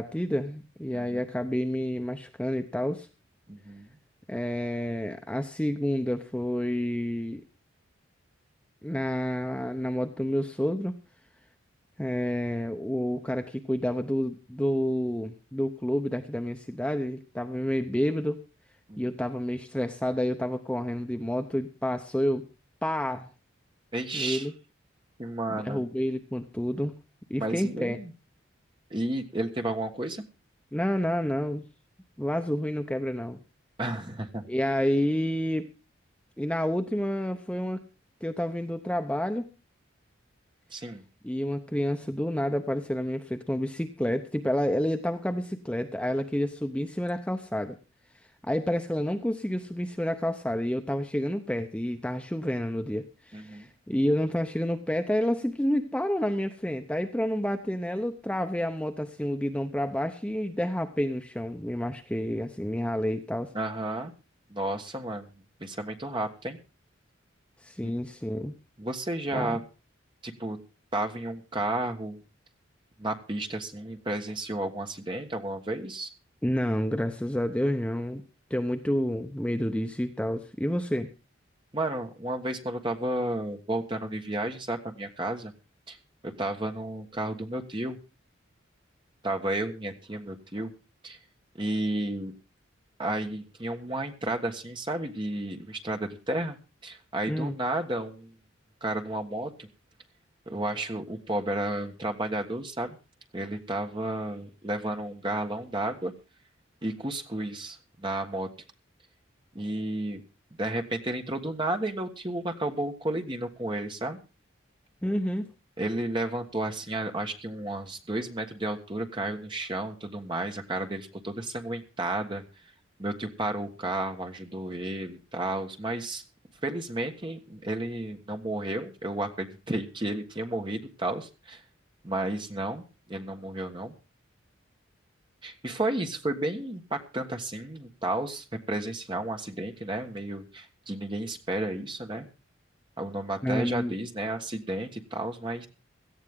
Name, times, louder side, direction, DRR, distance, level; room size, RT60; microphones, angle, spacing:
voice 1, 0.0-3.1 4.3-7.4 8.8-11.0 12.0-18.4 19.0-22.4 22.8-23.3 24.1-24.5 25.5-27.0 27.3-28.0 30.7-31.6 32.2-33.4 34.5-35.7 36.4-37.9 38.2-39.5 41.2-47.8 48.4-63.5 67.6-68.6 69.3-69.6 76.4-78.2 78.5-81.1 97.3-97.6 115.0-115.5 143.4-143.9, equal, 5° left, 6 dB, 0.7 m, -29 dB
voice 2, 3.5-3.9 18.9-19.0 23.9-24.5 25.2-25.9 27.4-28.1 28.9-30.2 33.8-34.4 40.7-41.0 53.3-53.7 63.5-64.1 64.5-65.3 65.6-66.6 67.8-67.9 68.8-69.6 70.2-70.6 70.9-72.2 73.0-76.1 81.7-85.5 85.9-86.0 86.2-88.0 89.2-90.7 91.0-91.2 91.5-92.3 93.0-98.3 98.8-99.7 100.5-103.0 103.3-106.1 106.8-108.5 109.5-110.2 110.6-114.2 115.8-122.4 123.0-126.2 126.6-131.6 132.0-133.9 135.4-142.3 143.0-145.7, right 1 dB, 25° right, 5 dB, 1.4 m, -32 dB
17.5 x 13.5 x 3.6 m, 0.31 s
head